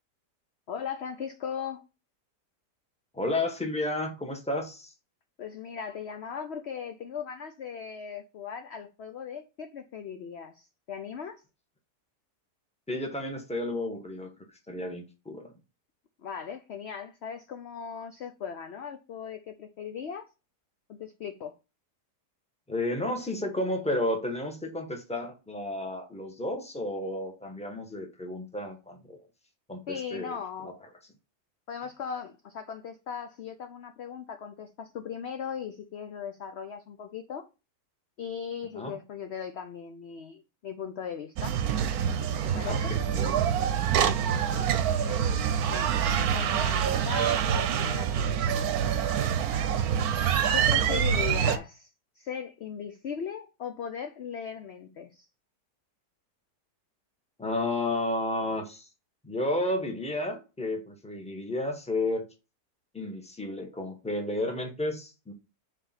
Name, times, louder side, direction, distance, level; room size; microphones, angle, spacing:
voice 1, 0.7-1.8 5.4-11.4 16.2-20.3 20.9-21.6 29.9-30.7 31.7-37.5 38.2-41.6 42.4-43.0 45.0-48.7 50.5-55.3, left 7 dB, 60° left, 0.7 m, -38 dB
voice 2, 3.1-4.9 12.9-14.3 14.7-15.5 22.7-29.2 29.7-29.8 30.1-30.4 30.6-30.7 38.7-39.0 42.6-43.5 44.0-44.8 57.4-58.9 59.2-62.3 62.9-65.3, left 1 dB, 5° left, 1.1 m, -32 dB
sound 1, 41.4-51.6, right 8 dB, 65° right, 1.1 m, -26 dB
5.0 x 4.5 x 5.8 m
omnidirectional pair, 1.8 m